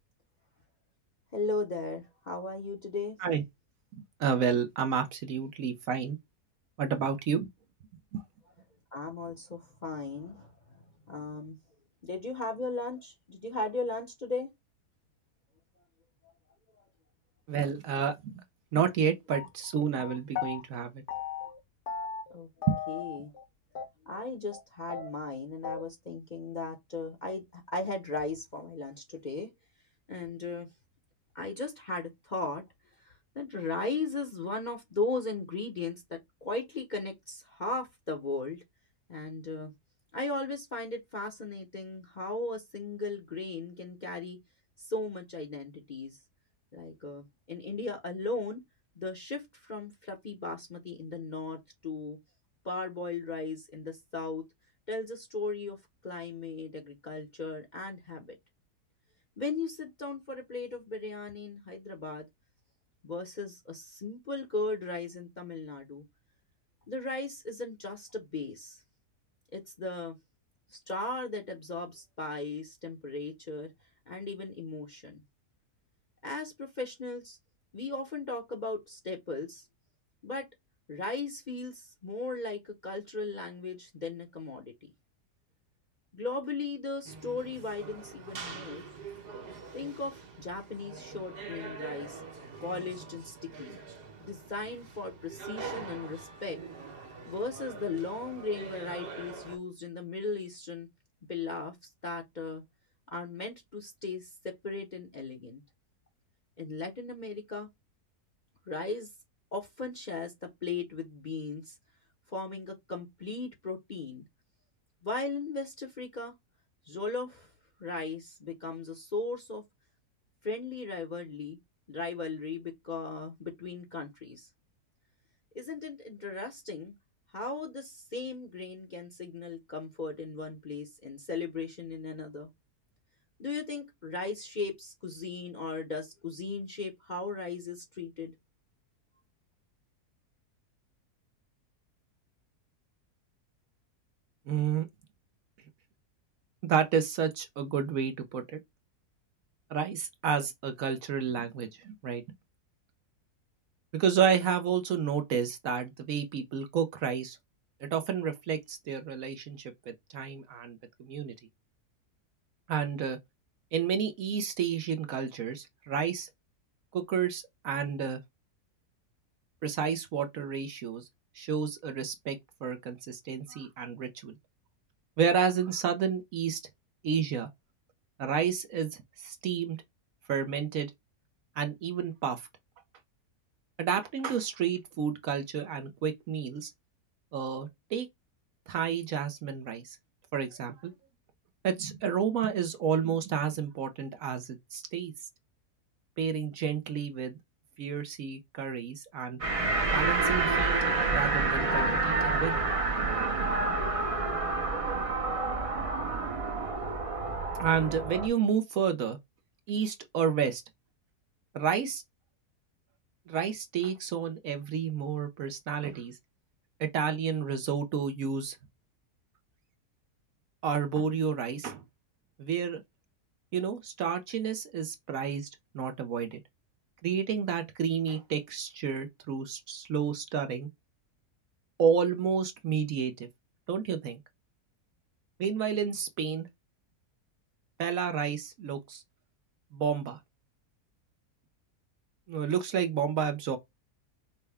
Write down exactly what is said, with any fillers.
Hello there. How are you today? Hi. Uh, well, I'm absolutely fine. What about you? I'm also fine. Um, did you have your lunch? Did you had your lunch today? Well, uh, not yet, but soon I will be going to have it. Okay. I just had mine, and I was thinking that uh, I I had rice for my lunch today, and uh, I just had a thought that rice is one of those ingredients that quietly connects half the world. And uh, I always find it fascinating how a single grain can carry so much identities. Like uh, in India alone, the shift from fluffy basmati in the north to parboiled rice in the south tells a story of climate, agriculture, and habit. When you sit down for a plate of biryani in Hyderabad, versus a simple curd rice in Tamil Nadu, the rice isn't just a base, it's the star that absorbs spice, temperature, and even emotion. As professionals, we often talk about staples, but rice feels more like a cultural language than a commodity. Globally, the story widens even more. Think of Japanese short grain rice, polished and sticky, designed for precision and respect, versus the long grain varieties used in the Middle Eastern pilafs that uh, are meant to stay separate and elegant. In Latin America, rice often shares the plate with beans, forming a complete protein, while in West Africa, jollof rice becomes a source of friendly rivalry, rivalry beca- between countries. Isn't it interesting how the same grain can signal comfort in one place and celebration in another? Do you think rice shapes cuisine or does cuisine shape how rice is treated? Mm, that is such a good way to put it. Rice as a cultural language, right? Because I have also noticed that the way people cook rice, it often reflects their relationship with time and with community. And uh, in many East Asian cultures, rice cookers and uh, precise water ratios shows a respect for consistency and ritual. Whereas in southern East Asia, rice is steamed, fermented, and even puffed. Adapting to street food culture and quick meals, uh, take Thai jasmine rice, for example. Its aroma is almost as important as its taste, pairing gently with fiery curries and balancing heat rather than competing with it. And when you move further, east or west, rice rice takes on every more personalities. Italian risotto use arborio rice, where you know starchiness is prized, not avoided, creating that creamy texture through s- slow stirring, almost mediative, don't you think? Meanwhile, in Spain, Pella rice looks bomba. No, looks like bomba absorbed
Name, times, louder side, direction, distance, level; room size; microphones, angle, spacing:
voice 1, 1.3-3.2 8.9-11.6 12.0-14.5 22.3-22.5 22.9-23.3 24.1-29.5 30.1-30.7 31.3-32.6 33.3-38.6 39.1-39.7 40.1-44.4 44.8-46.2 46.7-48.6 49.0-52.2 52.6-54.4 54.9-55.8 56.0-58.4 59.4-62.3 63.0-66.0 66.9-68.8 69.5-70.2 70.7-73.7 74.1-75.2 76.2-77.4 77.7-79.6 80.2-80.5 80.9-84.7 86.1-88.9 89.7-92.2 92.6-93.8 94.2-96.6 97.2-100.9 101.3-102.6 103.1-105.6 106.6-107.7 108.7-109.1 109.5-111.7 112.3-114.2 115.0-116.3 116.9-117.5 117.8-119.6 120.4-121.6 121.9-124.5 125.5-126.9 127.3-132.5 133.4-138.3, left 3 dB, 40° left, 0.7 m, -37 dB
voice 2, 3.9-6.2 6.8-7.5 8.1-8.2 17.5-18.3 18.7-21.0 22.7-22.8 144.5-144.9 146.6-148.6 149.7-152.2 153.9-157.4 157.8-161.3 162.7-163.2 163.7-166.3 166.9-168.2 169.6-171.0 171.4-174.3 175.2-176.6 177.0-177.5 178.2-178.9 179.2-179.8 180.3-180.9 181.6-182.4 183.8-186.7 187.3-188.1 188.7-190.0 190.3-190.9 191.6-195.1 196.2-197.4 197.8-199.4 199.9-200.8 201.1-202.6 207.6-209.2 209.7-210.6 211.5-212.0 213.3-216.2 216.8-218.6 220.6-221.8 222.4-222.8 223.5-225.5 225.7-226.4 227.0-230.7 231.8-233.3 233.7-234.2 235.4-236.5 237.8-239.0 239.7-240.2 242.3-243.6, right 7 dB, 65° right, 1.0 m, -30 dB
sound 1, 19.3-20.6 21.1-21.6 21.9-22.3 22.6-23.4 23.8-23.9 24.2-24.3 24.5-24.6 24.9-25.8, left 7 dB, 55° left, 1.0 m, -37 dB
sound 2, 87.0-99.6, right 5 dB, 85° right, 1.8 m, -44 dB
sound 3, 199.4-208.3, right 3 dB, 35° right, 0.6 m, -28 dB
5.5 x 2.2 x 3.3 m
omnidirectional pair, 1.7 m